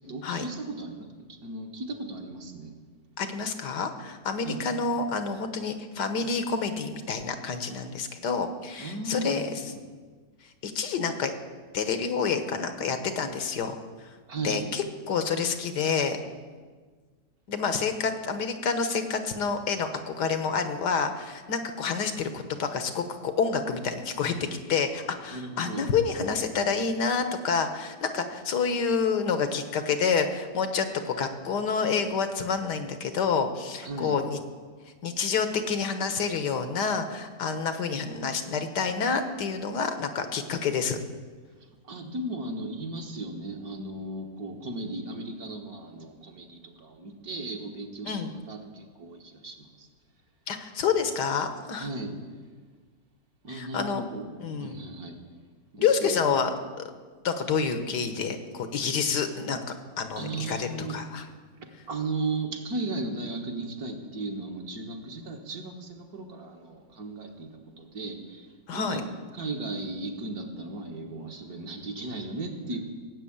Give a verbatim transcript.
えっと、おはい。聞かせたことあります。きあの、聞いたことありますね。ありますか？アメリカはい。の、あの、本当にファミリーコメディみたいな感じなんですけど、あそれ、一時なんかテレビ放映かなんかやってたんですよ。あ、はで、い。結構それ好きで、で、まあ生活、アメリカの生活のへの憧れもあるわ。なんかこう話してる言葉がすごくこう音楽みたいに聞こえてきて、あ、なるほど。あんな風に話せたらいいなとか、なんかそういうのがきっかけで、もうちょっとこう学校の英語はつまんないんだけど、はい。こうに日常的に話せるような、あんな風に話しなりたいなっていうのがなんかきっかけです。あ、でも、あの、言いますよね。あの、こう、コメディ、アメリカの、まあ、あの、コメディとかを見て、英語を勉強するうん。方って結構多い気がします。あ、そうですか？はい。ああの、うの、はいん。はいはい。りょうすけさんは、なんかどういう経緯で、こう、イギリス、なんか、あの、行かれるとか。ああ、あの、海外の大学に行きたいっていうのは、もう中学時代、中学生の頃からあの考えていたことで、まはい。あ、海外行くんだったら、まあ、英語は喋らないといけないよねっていう。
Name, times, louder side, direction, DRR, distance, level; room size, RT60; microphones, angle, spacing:
voice 1, 0.0-2.7 4.4-4.7 6.2-6.3 8.8-9.8 14.3-14.7 25.3-25.9 33.8-34.2 41.8-49.9 51.8-52.2 53.4-55.2 55.7-56.2 60.1-61.0 61.6-67.5 67.8-68.5 68.7-69.1 69.3-72.8, right 2 dB, 60° right, 3 dB, 2.0 m, -36 dB
voice 2, 3.2-9.4 10.6-11.3 11.7-13.8 14.4-16.2 17.5-34.4 35.0-41.0 48.0-48.3 50.5-51.9 53.5-54.0 54.4-54.8 55.8-56.9 57.2-61.2 68.7-69.0, left 5 dB, 80° left, 8 dB, 1.7 m, -28 dB
17.0 x 7.5 x 8.8 m, 1.5 s
omnidirectional pair, 1.8 m